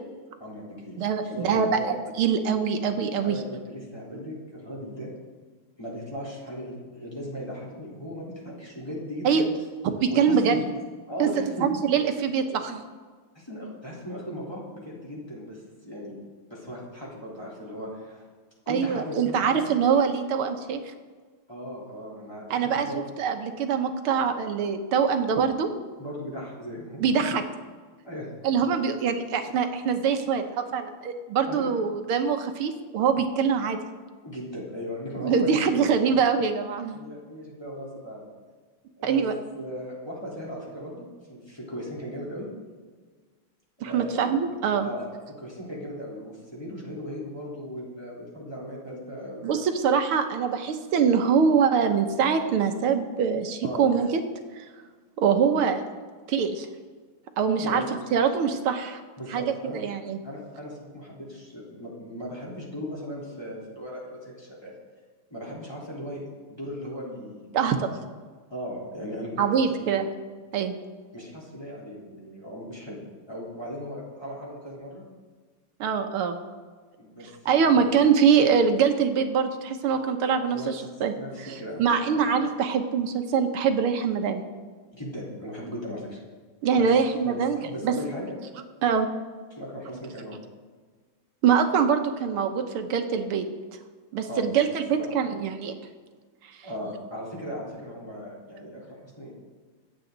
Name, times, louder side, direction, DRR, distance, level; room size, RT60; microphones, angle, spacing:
voice 1, 0.4-1.9 3.2-5.1 5.8-9.5 10.1-10.6 11.1-11.7 13.3-16.2 16.5-18.2 18.7-19.5 21.5-23.0 26.0-27.1 28.0-28.3 31.5-31.7 34.2-35.6 36.9-38.2 39.0-39.2 39.5-42.5 43.8-44.2 44.8-45.1 45.4-49.6 53.6-53.9 57.6-57.9 59.2-59.8 60.2-64.7 65.3-66.2 66.5-67.5 68.5-69.9 71.1-73.0 73.3-75.0 77.0-77.9 80.5-80.8 81.2-82.2 84.9-86.2 86.7-87.0 87.2-88.3 89.5-90.4 94.3-94.5 94.9-95.3 96.6-99.3, equal, 10° left, -6 dB, 3.6 m, -37 dB
voice 2, 1.0-3.4 9.2-9.4 9.9-10.6 11.2-11.3 11.6-12.8 18.7-20.8 22.5-22.9 23.2-25.7 27.0-27.4 28.4-33.8 35.2-37.0 39.0-39.3 43.8-44.9 49.4-54.2 54.6-54.7 55.2-55.8 56.3-56.7 57.4-57.8 58.1-59.0 59.3-60.2 67.5-67.9 69.4-70.1 70.5-70.7 75.8-76.4 77.5-81.1 81.4-84.4 86.6-87.6 87.8-87.9 88.8-89.1 91.4-93.5 94.1-95.7, right 6 dB, 75° right, 7 dB, 1.9 m, -24 dB
24.5 x 8.4 x 4.0 m, 1.5 s
omnidirectional pair, 2.4 m